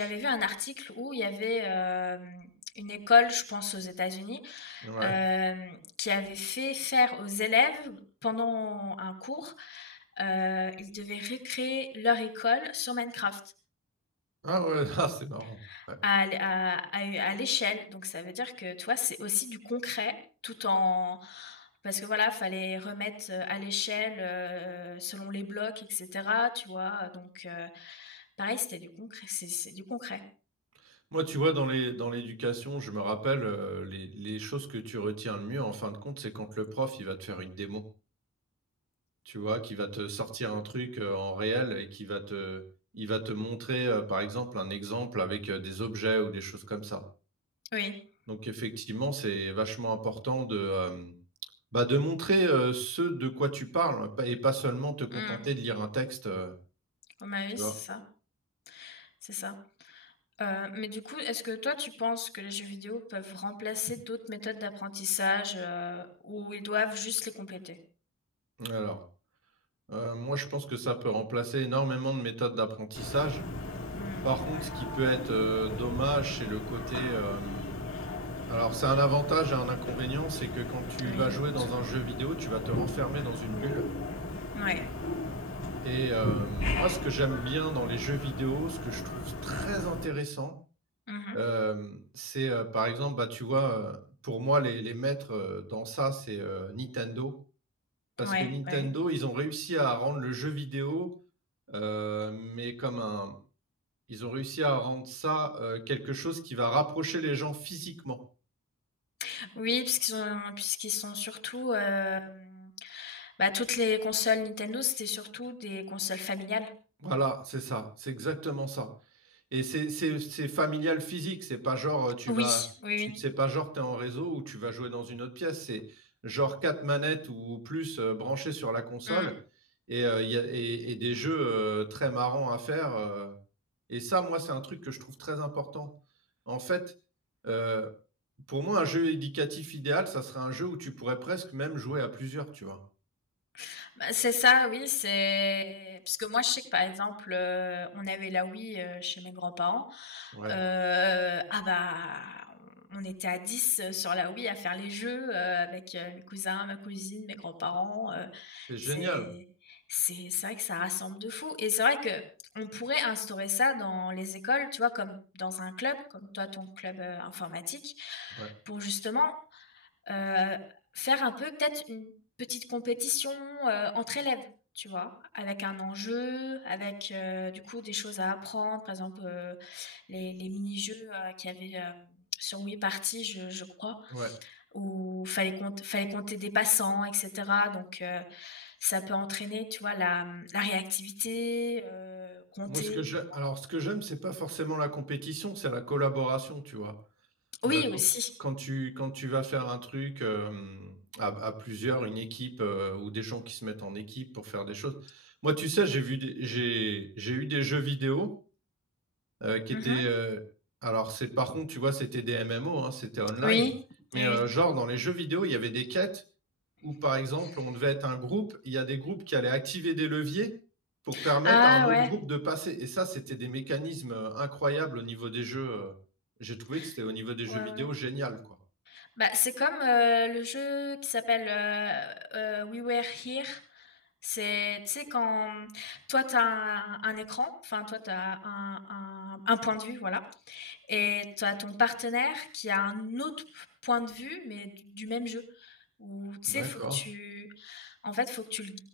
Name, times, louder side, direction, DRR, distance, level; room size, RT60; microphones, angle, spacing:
voice 1, 0.0-2.5 2.7-13.4 15.6-20.2 20.4-30.2 47.7-47.9 55.1-55.4 57.2-58.0 58.7-59.5 59.8-60.1 60.4-67.8 73.9-74.7 81.0-81.5 81.8-81.9 84.5-84.9 91.1-91.4 98.2-98.9 109.2-116.7 122.3-123.1 129.1-129.3 143.5-159.4 159.7-162.2 162.5-170.6 170.9-172.1 172.5-174.4 174.7-182.1 182.4-193.0 193.3-193.4 197.6-198.3 209.7-210.0 213.4-213.7 214.1-214.4 221.1-222.1 226.7-226.9 227.5-227.9 228.9-233.9 234.2-240.2 240.5-248.8, left 5 dB, 50° left, 5 dB, 2.8 m, -31 dB
voice 2, 4.8-5.1 14.4-15.6 15.9-16.0 31.1-37.8 39.3-42.6 42.9-47.0 48.3-51.1 51.7-56.5 57.6-57.7 68.6-69.0 69.9-73.4 74.2-77.9 78.5-83.8 85.8-90.5 91.3-97.3 98.2-101.1 101.7-103.4 104.1-108.2 117.0-118.9 119.5-122.6 123.2-125.8 126.2-129.3 129.9-133.3 133.9-135.9 136.5-136.8 137.4-137.9 138.5-142.8 150.3-150.6 158.7-159.3 168.4-168.5 184.1-184.3 192.6-196.9 197.6-197.8 198.4-208.3 209.4-210.4 210.8-213.7 214.1-216.2 216.8-220.5 221.1-225.9 226.4-228.4 246.4-247.0, right 2 dB, 75° right, 7 dB, 2.2 m, -31 dB
sound 1, 72.9-90.1, left 2 dB, 70° left, 2.5 m, -36 dB
25.0 x 17.5 x 2.4 m, 0.34 s
head